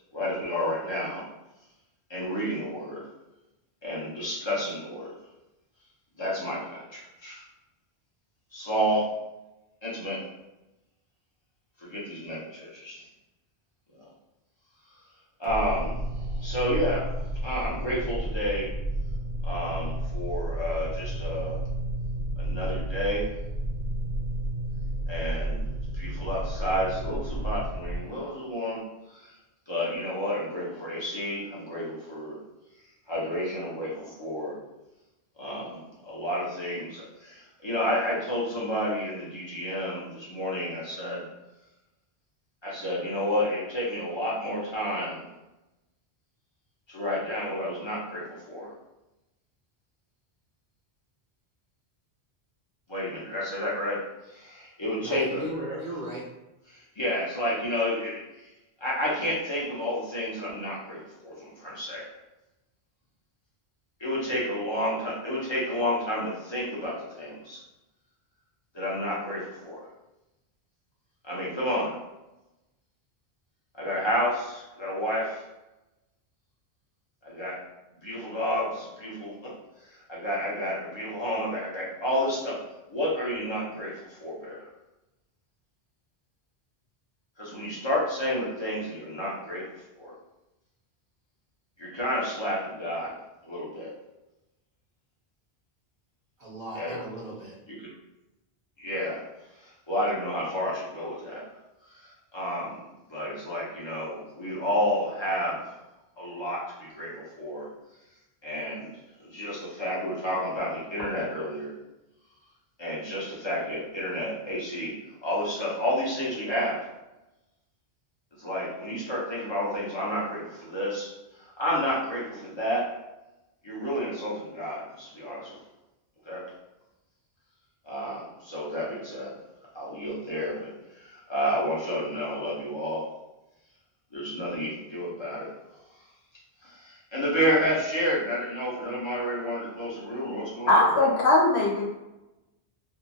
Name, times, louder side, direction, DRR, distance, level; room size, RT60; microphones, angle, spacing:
voice 1, 0.1-1.2 2.1-3.0 3.8-5.1 6.2-7.4 8.5-9.1 9.8-10.3 11.8-13.1 13.9-14.0 15.4-16.0 16.3-17.1 17.4-18.7 19.4-21.6 22.4-23.3 25.1-25.7 25.9-28.8 29.1-29.4 29.7-32.4 33.1-34.6 35.4-41.3 42.6-45.2 46.9-48.7 52.9-55.8 56.7-58.5 58.8-62.1 64.0-67.6 68.7-69.9 71.2-72.0 73.7-75.4 77.2-77.6 78.0-79.5 79.8-82.6 82.9-84.7 87.4-90.1 91.8-93.2 93.4-93.9 96.7-97.0 97.7-97.9 98.8-99.2 99.6-101.4 101.9-102.8 103.1-105.7 106.2-107.7 108.4-108.9 109.2-111.7 112.8-116.8 118.4-122.9 123.6-125.6 126.3-126.4 127.8-129.4 129.7-130.7 130.9-133.1 134.1-135.5 136.6-140.8, equal, 30° left, -6 dB, 0.7 m, -30 dB
sound 1, 15.5-28.0, right 1 dB, 85° right, 1.0 m, -31 dB
voice 2, 55.0-56.2 96.4-97.6, right 1 dB, 50° right, -6 dB, 1.0 m, -37 dB
voice 3, 140.7-141.9, left 2 dB, 85° left, -3 dB, 1.1 m, -20 dB
2.7 x 2.4 x 2.6 m, 0.98 s
omnidirectional pair, 1.1 m